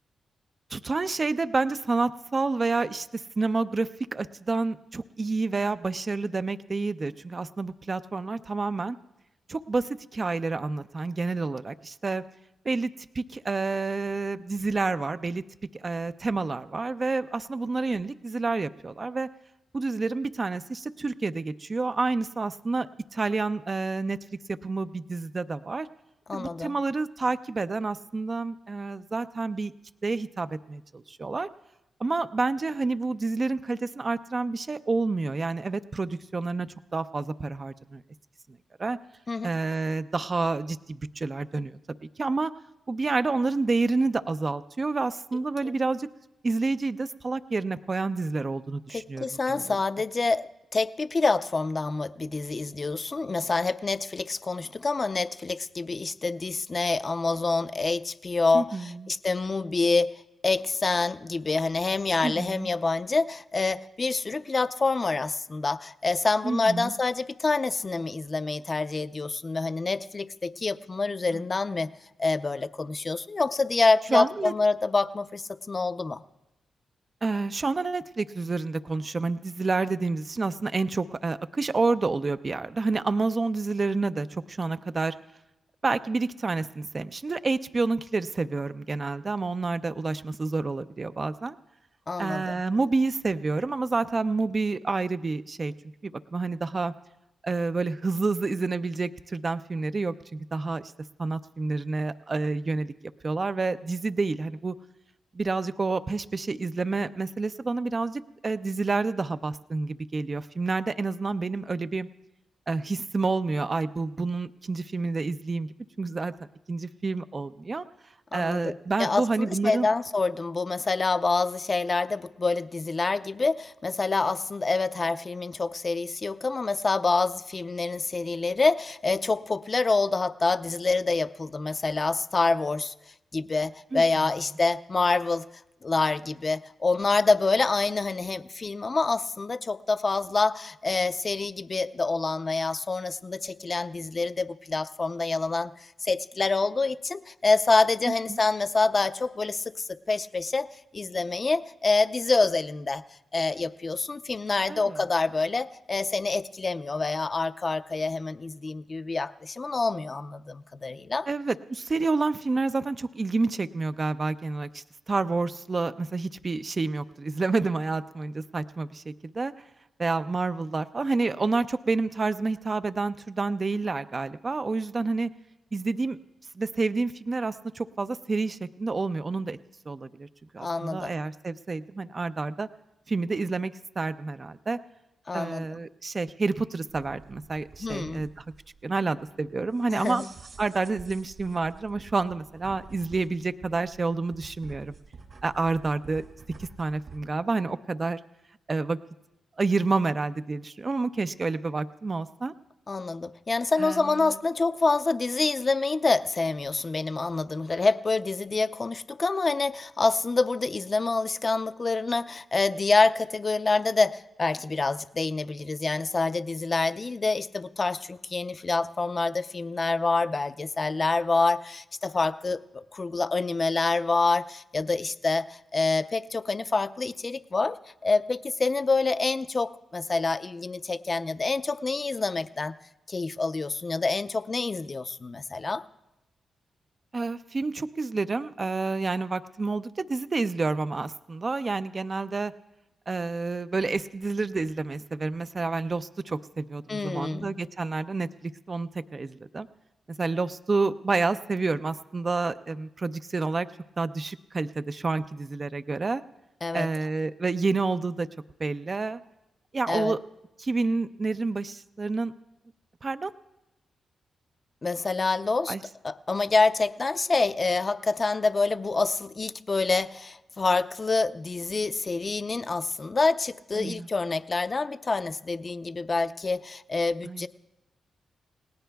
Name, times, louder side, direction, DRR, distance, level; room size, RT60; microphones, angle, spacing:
voice 1, 0.7-9.0 9.5-12.2 12.6-15.4 15.7-19.3 19.7-24.2 24.5-25.9 26.3-29.7 30.0-31.5 32.0-36.7 36.9-38.0 38.8-39.0 39.4-41.8 42.2-42.5 42.9-46.1 46.4-49.8 58.5-59.1 62.2-62.7 66.4-66.9 71.3-71.4 74.1-74.5 77.2-85.1 85.8-91.6 92.2-95.7 96.0-96.9 97.4-100.9 101.2-102.9 103.2-104.7 105.3-112.1 112.7-115.7 116.0-116.3 116.7-117.8 118.3-119.9 133.9-134.0 148.1-148.4 154.7-155.0 161.3-169.5 170.0-175.3 175.7-176.2 176.6-179.6 179.9-180.3 180.5-182.7 183.1-184.8 185.3-188.4 188.8-190.2 190.6-194.9 195.4-196.3 196.6-198.2 198.7-199.0 199.6-202.5 203.8-204.4 237.1-242.5 243.1-249.7 250.2-253.7 254.0-256.2 256.7-258.3 258.6-259.2 259.7-260.2 260.6-262.3 263.0-263.3 265.7-265.8 273.8-274.1 277.2-277.5, right 3 dB, 35° right, 12 dB, 0.5 m, -29 dB
voice 2, 26.3-26.8 39.3-39.5 48.9-60.1 60.4-71.9 72.2-76.2 92.1-92.6 118.3-132.9 133.3-135.4 135.8-145.7 146.0-150.7 150.9-153.0 153.3-161.3 180.6-181.1 185.3-185.6 187.8-188.3 189.9-190.2 202.9-222.6 222.9-227.8 228.0-232.7 233.1-235.8 246.9-247.6 256.6-256.9 259.9-260.1 264.8-265.7 266.0-277.5, left 3 dB, 35° left, 11 dB, 0.6 m, -26 dB
sound 1, 186.9-197.3, right 4 dB, 65° right, 2.4 m, -49 dB
29.5 x 18.0 x 2.3 m, 0.92 s
cardioid pair, 85°, 0 cm